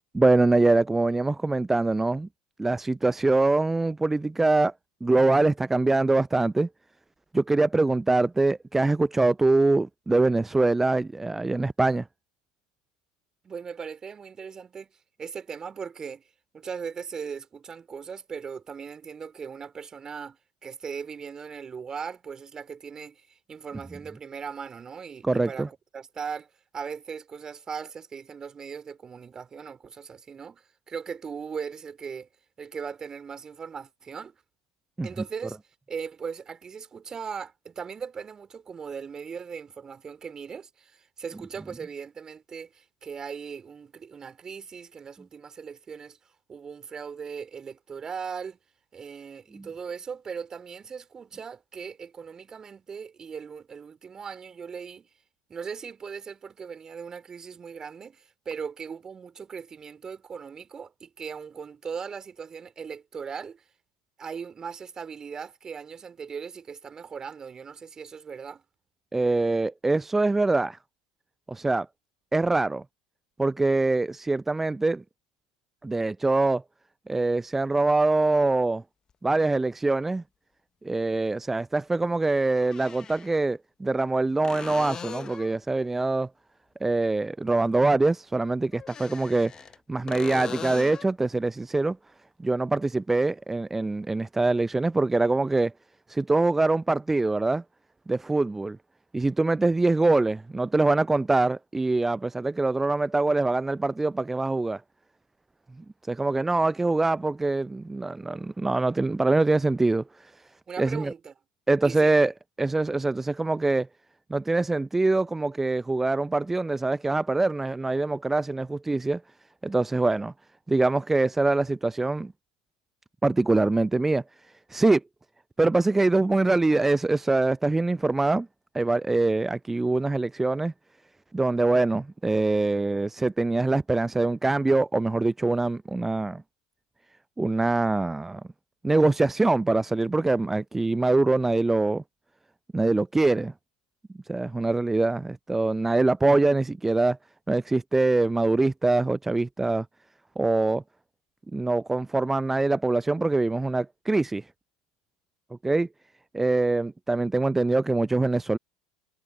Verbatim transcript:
Bueno, Nayara, como veníamos comentando, ¿no? La situación política global está cambiando bastante. Yo quería preguntarte, ¿qué has escuchado tú de Venezuela allá allá en España? Pues me parece muy interesante este tema porque muchas veces se escuchan cosas, pero también entiendo que una persona que esté viviendo en el lugar, pues es la que tiene información de Ujú. primera mano, ¿no? Y, y para Correcto. contrastar a veces cosas falsas que dicen los medios de comunicación o cosas así, ¿no? Creo que tú eres el que, el que va a tener más información. Ujú, Entonces, correcto. eh, pues aquí se escucha, también depende mucho como del medio de información que mires. Se escucha pues Ujú. evidentemente que hay un cri- una crisis, que en las últimas elecciones hubo un fraude electoral eh, y todo eso, pero también se escucha que económicamente y el, u- el último año yo leí, no sé si puede ser porque venía de una crisis muy grande, pero que hubo mucho crecimiento económico y que aun con toda la situación electoral, hay más estabilidad que años anteriores y que está mejorando. Yo no sé si eso es verdad. Eh, eso es verdad. O sea, es raro, porque ciertamente, de hecho, eh, se han robado varias elecciones. Eh, o sea, esta fue como que la gota que derramó el noveno vaso, ¿no? Porque ya se ha venido eh, robando varias, solamente que esta fue como que más mediática. De hecho, te seré sincero, yo no participé en, en, en estas elecciones porque era como que si tú vas a jugar un partido, ¿verdad? De fútbol. Y si tú metes diez goles, no te los van a contar. Y a pesar de que el otro no meta goles, va a ganar el partido, ¿para qué vas a jugar? O sea, es como que no, hay que jugar porque no, no, no, no tiene- para mí no tiene sentido. Una Es- pregunta. ¿Y si, entonces, eso es, o sea, entonces como que no tiene sentido como que jugar un partido donde sabes que vas a perder, no, es- no hay democracia, no hay justicia. Entonces, bueno, digamos que esa era la situación particularmente mía. Sí, pero pasa que hay dos muy realidades, es- o sea, estás bien informada. Hay va- eh, aquí hubo unas elecciones donde, bueno, eh, se tenía la esperanza de un cambio, o mejor dicho, una, una una negociación para salir, porque aquí Maduro nadie lo, nadie lo quiere. O sea, es una realidad. Esto nadie lo apoya, ni siquiera no existe maduristas o chavistas o no conforman nadie de la población porque vivimos una crisis, ¿ok? Eh, también tengo entendido que muchos venezolanos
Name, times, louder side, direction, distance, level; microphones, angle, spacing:
voice 1, 0.1-2.3 2.6-4.7 5.0-6.7 7.3-12.0 25.2-25.7 35.0-35.1 49.6-49.7 69.1-70.8 71.5-71.9 72.3-72.8 73.4-75.0 75.8-76.6 77.1-78.8 79.2-80.2 80.8-86.3 86.8-89.5 89.9-92.0 92.4-95.7 96.1-97.6 98.1-98.8 99.1-104.8 106.1-110.3 110.8-111.1 111.7-112.3 112.6-113.9 114.3-119.2 119.6-120.3 120.7-122.3 123.2-124.2 124.7-125.0 125.6-128.5 128.7-130.7 131.3-136.4 137.4-138.4 138.8-142.0 142.7-143.5 144.3-147.2 147.5-149.9 150.4-150.8 151.5-154.4 155.6-155.9 156.3-158.6, right 2 dB, 10° right, 0.5 m, -24 dB
voice 2, 13.4-14.9 15.2-16.2 16.5-32.3 32.6-34.4 35.0-35.6 35.9-46.2 46.5-48.6 48.9-55.1 55.5-63.7 64.2-68.6 110.7-111.3 111.8-112.1, right 6 dB, 25° right, 2.6 m, -39 dB
sound 1, 79.1-79.2 81.3-81.4 82.6-83.4 84.4-85.6 88.7-89.8 90.1-91.1 94.8-94.9, left 7 dB, 30° left, 0.8 m, -39 dB
figure-of-eight pair, 75°, 2 cm